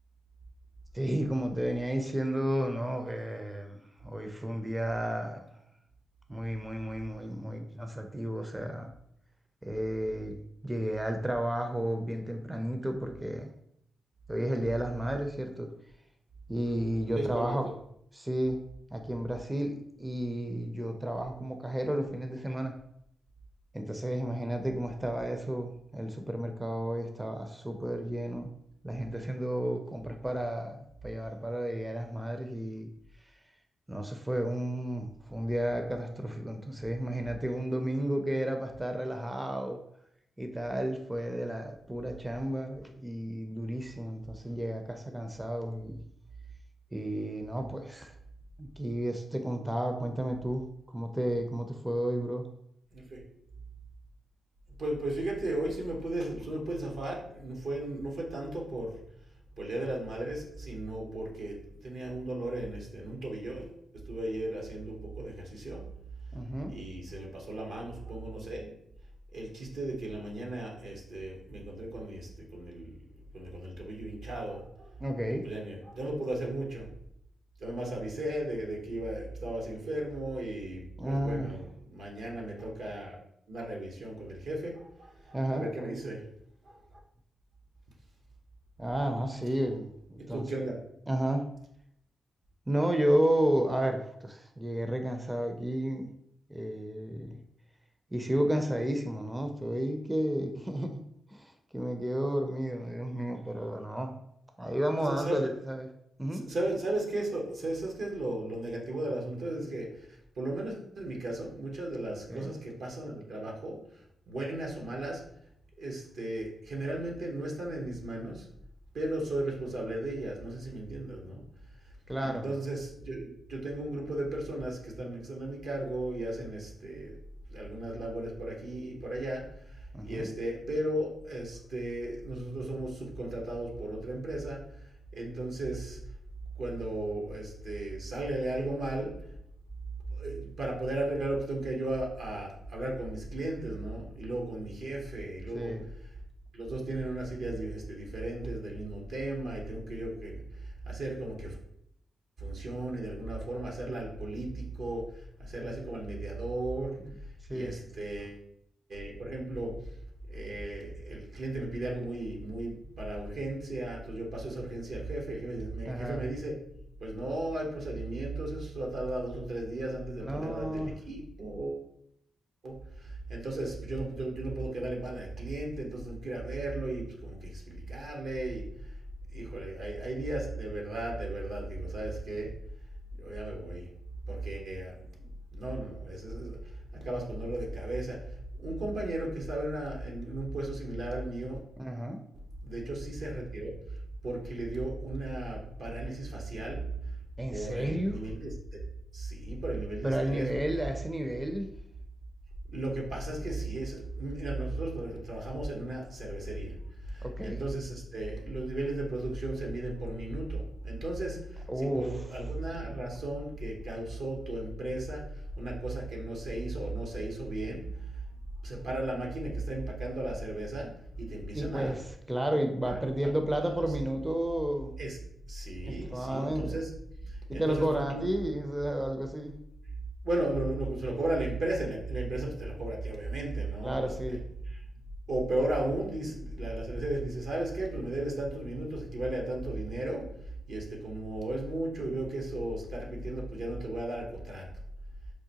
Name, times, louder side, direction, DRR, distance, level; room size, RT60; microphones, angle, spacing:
voice 1, 0.9-5.5 6.3-8.9 9.6-10.4 10.6-13.5 14.3-15.7 16.5-17.7 18.1-18.6 18.9-22.7 23.7-28.5 28.8-32.9 33.9-39.8 40.4-46.0 46.9-48.1 48.6-52.5 66.3-66.7 75.0-75.4 81.0-81.5 85.3-85.6 88.8-90.4 91.1-91.5 92.7-96.1 96.5-97.4 98.1-101.0 101.3-104.2 104.6-105.9 106.2-106.5 112.3-112.6 122.1-122.5 129.9-130.3 145.5-145.9 157.0-157.1 157.5-157.8 165.8-166.2 170.2-170.9 191.8-192.2 197.4-198.2 200.0-201.7 207.2-207.6 211.7-212.1 221.5-224.9 225.8-226.8 227.5-229.5 233.8-234.4, right 1 dB, 15° right, 4 dB, 0.5 m, -32 dB
voice 2, 17.1-17.6 52.9-53.2 54.8-59.0 59.6-65.9 66.7-68.7 69.3-73.0 73.3-74.9 75.3-76.9 77.6-83.2 83.5-86.2 86.6-87.0 90.2-90.8 105.0-105.4 106.3-113.8 114.3-115.2 115.8-118.5 118.9-121.4 122.2-127.2 127.5-129.5 129.7-134.6 135.1-136.0 136.6-139.1 140.1-145.7 146.5-151.6 152.4-157.0 157.5-158.4 158.9-159.8 160.3-166.6 167.0-171.9 172.6-178.7 179.3-182.5 183.2-183.9 184.3-186.6 186.9-188.2 188.6-191.6 192.6-193.8 194.2-196.8 197.5-198.8 199.1-200.6 202.7-206.7 207.0-215.2 215.6-217.9 218.6-222.0 222.9-223.0 223.2-223.3 225.0-225.2 225.5-226.9 227.2-228.3 230.2-234.4 235.3-240.3 240.7-244.7, right 1 dB, 70° right, -1 dB, 0.9 m, -35 dB
4.7 x 2.2 x 2.8 m, 0.73 s
supercardioid pair, 40°, 0 cm